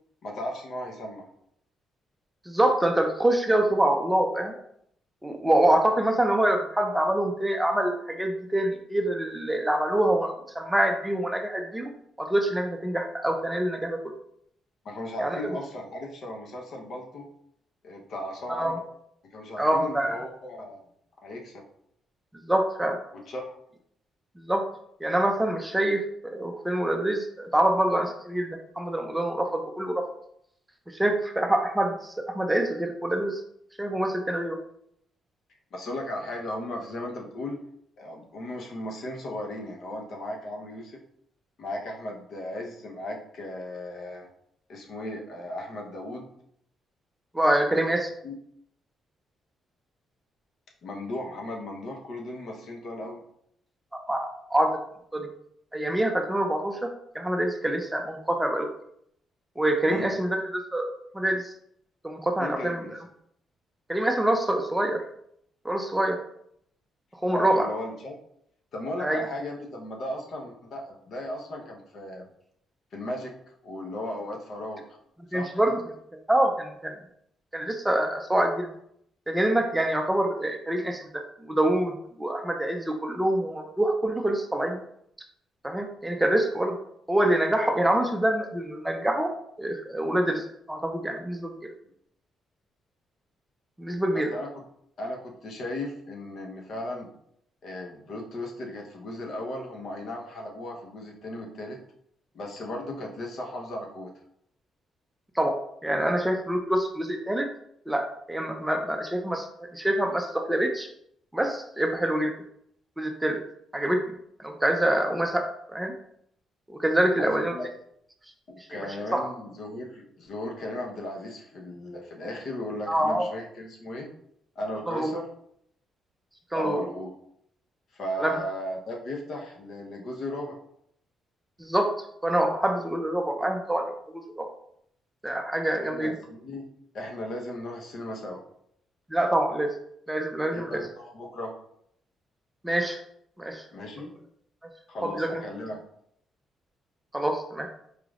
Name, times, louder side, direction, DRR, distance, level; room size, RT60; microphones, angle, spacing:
voice 1, 0.2-1.3 14.8-17.3 17.8-18.8 19.3-20.8 21.2-21.6 23.1-23.5 35.7-37.6 38.0-41.0 41.6-44.3 44.7-46.3 47.7-47.8 48.2-48.4 50.8-53.2 55.1-55.2 59.9-60.1 62.4-63.0 67.3-68.2 68.7-72.3 72.9-73.3 73.6-75.0 75.3-75.8 94.1-94.6 95.0-97.1 97.6-101.8 102.3-104.1 117.2-117.7 118.5-124.1 124.6-125.3 126.5-127.1 127.9-130.6 135.8-136.7 136.9-138.4 140.5-141.5 143.7-144.1 144.9-145.8, left 1 dB, 60° left, 1 dB, 0.9 m, -36 dB
voice 2, 2.5-4.5 5.2-11.9 12.2-14.0 15.2-15.5 18.5-18.8 19.6-20.2 22.5-23.0 24.4-24.6 25.0-30.0 30.9-33.4 33.8-34.6 47.3-48.1 53.9-54.7 55.1-55.3 55.7-58.7 59.6-61.5 62.0-62.8 63.9-65.0 65.6-66.2 67.2-67.7 69.0-69.2 75.3-75.8 76.3-76.9 77.5-78.7 79.3-84.8 85.6-86.8 87.1-89.3 89.6-91.7 93.8-94.3 105.4-105.6 105.8-107.5 107.9-110.9 111.3-112.3 113.0-113.4 113.7-114.0 114.4-115.9 116.7-117.5 118.7-119.3 122.9-123.3 124.9-125.1 126.5-126.8 128.2-128.4 131.6-131.9 132.2-134.5 135.2-136.1 139.1-139.7 140.1-140.8 142.6-143.0 143.4-143.7 144.6-144.7 145.0-145.4 147.1-147.7, right 1 dB, 10° right, 4 dB, 0.5 m, -26 dB
4.8 x 3.0 x 2.5 m, 0.70 s
cardioid pair, 90°, 0 cm